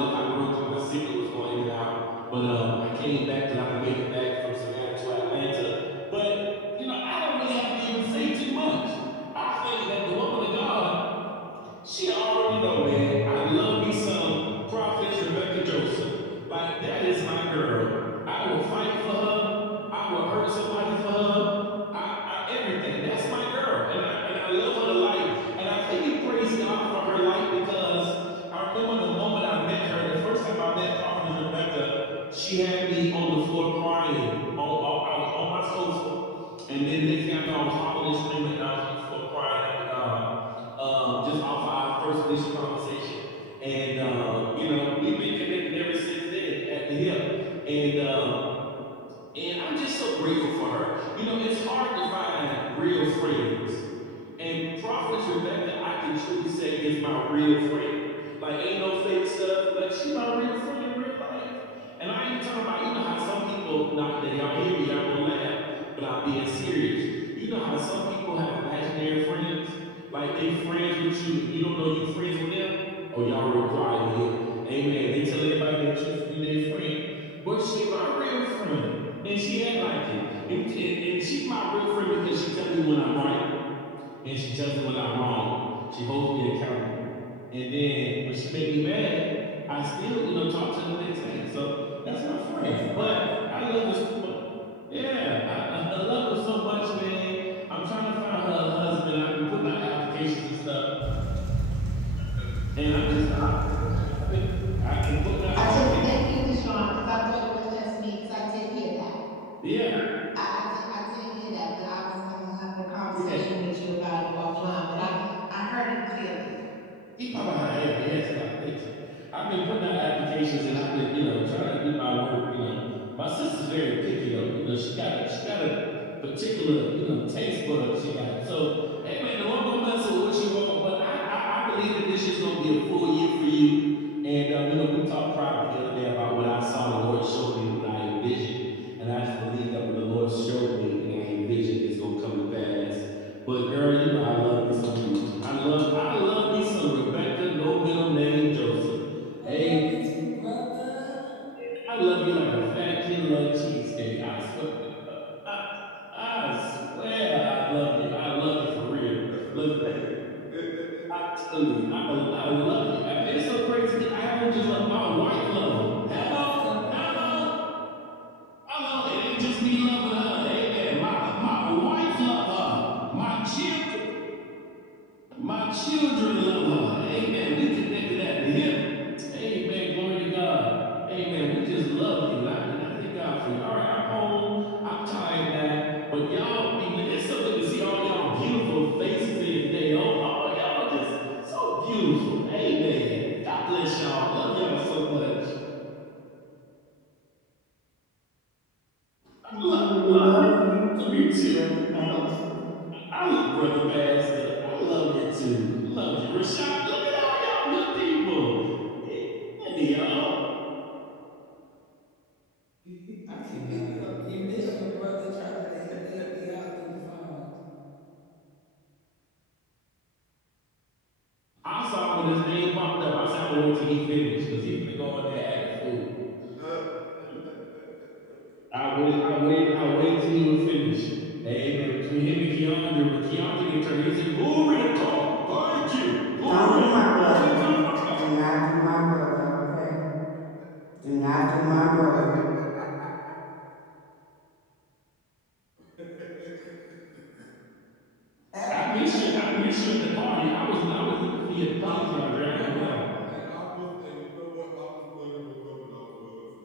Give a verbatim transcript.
I grew up, my secret was going in and out, but uh, I came back and I made it back from Savannah to Atlanta. But, you know, I don't really have to even say too much. I think that the woman of God, she already know, man, I love me some Prophetess Rebecca Joseph. Like, that is my girl. I will fight for her. I will hurt somebody for her. I, I, everything. That's my girl. And I, and I love her to life. And I think we praise God for her life because I remember the moment I met her, the first time I met Prophetess Rebecca, she had me on the floor crying. On, on, I was on my sofa. And then next thing I know, I was hollering, screaming, and I was on the floor crying at God. Um, just off our first initial conversation. And, uh, you know, we've been connected ever since then at the hip. And, uh, and I'm just so grateful for her. You know, it's hard to find real friends. And Prophetess Rebecca, I can truly say, is my real friend. Like, ain't no fake stuff. Like, she's my real friend in real life. And I ain't talking about, you know how some people, not that y'all hear me, y'all gonna laugh, but I'm being serious. You know how some people have imaginary friends? Like, they friends with you, you don't know you friends with them? Oh, y'all real quiet here. Amen. They tell everybody that you their friend. But she's my real friend. And she act like it. And, and, and she's my real friend because she tells me when I'm right. And she tells me when I'm wrong. She holds me accountable. And then when she makes me mad, I still, you know, talk to her the next day. So that's my friend. But I love her so much. Yeah, I, I love her so much, man. I'm trying to find her husband. I've been putting out applications and stuff. And I'm just not. I mean, I can put that. I said thank you, Deshaun, because I thought it was just me, because I did hear that. Yeah. I, I, I did hear that, but I was going to have a conversation yeah. with you about it offline, but I, I heard it clearly. He probably had yes, I think so. I've been putting out applications and I've been, you know, trying to do my work, you know. My sister's very picky though, you know, she got a, she got a particular, you know, taste bud she got. So, hey man, the Lord don't mess with what you want, but I, I, I believe that this is going to be a full year for you. And, um, you know, we talked privately the other day about what I saw the Lord show me when I envisioned. And I just believe that when the Lord showed me and I envisioned, it's going to come to pass. But girl, you know, I love me some you. I love, I love me some Rebecca, no middle name Joseph. Hey, I love you like a fat kid love cheesecake. I swear, I, I swear I love you. I love you for real. Look at that. I tell you, I, I love you. I mean, it's so crazy. I haven't just loved my wife love her. Hello, hello, hello. It ain't just me loving her. Amen. My, my wife love her. My children, my children love her. Amen. We connected at the hip. Amen. Glory to God. Amen. We just love you. I, I thank God for you. All right, I'm home. I'm tired now. But y'all, it's so good to see all y'all beautiful faces here today. Oh, oh y'all just so beautiful. Amen. God bless y'all. Love y'all so much. I love, love you too. I love Brother Pastor. I love you too. Love you. Rashad, look at all y'all good people. Hey, y'all. I can't pick you up. You miss your brother trying to help me out through the phone. I saw when his name popped up. I said, I wait till he finished because he's been going there acting fool. I wait, I wait, I wait till he was finished. Amen. Between him and Keandre, when Keandre can turn, he said, glory to God. Thank you. Glory to God. Do not do my brother, okay? Do not do my brother. I miss you. I miss you at the party. I was, I was looking for you at the party.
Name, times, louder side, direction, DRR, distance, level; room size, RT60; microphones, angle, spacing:
voice 1, 0.0-1.9 2.3-6.4 6.8-11.0 11.8-17.9 18.3-21.5 21.9-31.9 32.3-40.2 40.5-48.4 49.3-61.5 61.7-69.7 70.1-72.7 73.1-78.9 79.2-83.4 84.2-85.6 85.9-87.0 87.5-89.3 89.7-91.7 92.0-93.2 93.5-94.3 94.9-100.9 102.2-102.5 102.8-103.5 104.2-104.4 104.8-106.0 109.6-110.1 113.1-113.4 114.9-115.1 117.2-122.8 123.2-125.7 126.2-133.7 134.2-149.0 149.4-149.8 151.6-154.6 155.1-155.2 155.4-155.6 156.1-159.2 159.5-159.9 161.1-166.6 166.9-167.5 168.7-172.8 173.1-173.8 175.4-178.8 179.3-180.7 181.1-185.8 186.1-195.5 199.4-200.5 201.0-201.6 202.0-202.2 202.9-208.5 209.0-209.2 209.6-210.4 221.6-226.1 227.3-227.4 228.7-231.1 231.4-238.1 248.7-253.0, equal, 5° right, -9 dB, 0.4 m, -26 dB
voice 2, 92.5-93.4 100.6-101.2 149.4-151.5 166.1-167.4 213.3-217.5 237.3-237.4 237.9-238.0 248.5-248.7 249.0-249.5, left 1 dB, 80° left, -8 dB, 0.8 m, -34 dB
sound 1, 101.0-106.5, right 1 dB, 65° right, 0.5 m, -28 dB
voice 3, 103.1-104.7 159.2-161.9 212.8-214.0 214.4-214.7 215.9-216.2 226.6-226.8 227.2-228.4 241.9-243.3 245.8-247.5 251.8-252.1 252.5-253.0 253.3-256.5, right 1 dB, 35° right, -9 dB, 0.9 m, -38 dB
voice 4, 105.6-109.1 110.4-115.1 115.5-116.6, equal, 45° left, -9 dB, 0.8 m, -29 dB
voice 5, 199.5-202.6 236.4-237.6 238.1-240.0 241.0-242.4, equal, 15° left, -12 dB, 1.0 m, -23 dB
2.8 x 2.3 x 2.7 m, 2.8 s
wide cardioid pair, 105°, 38 cm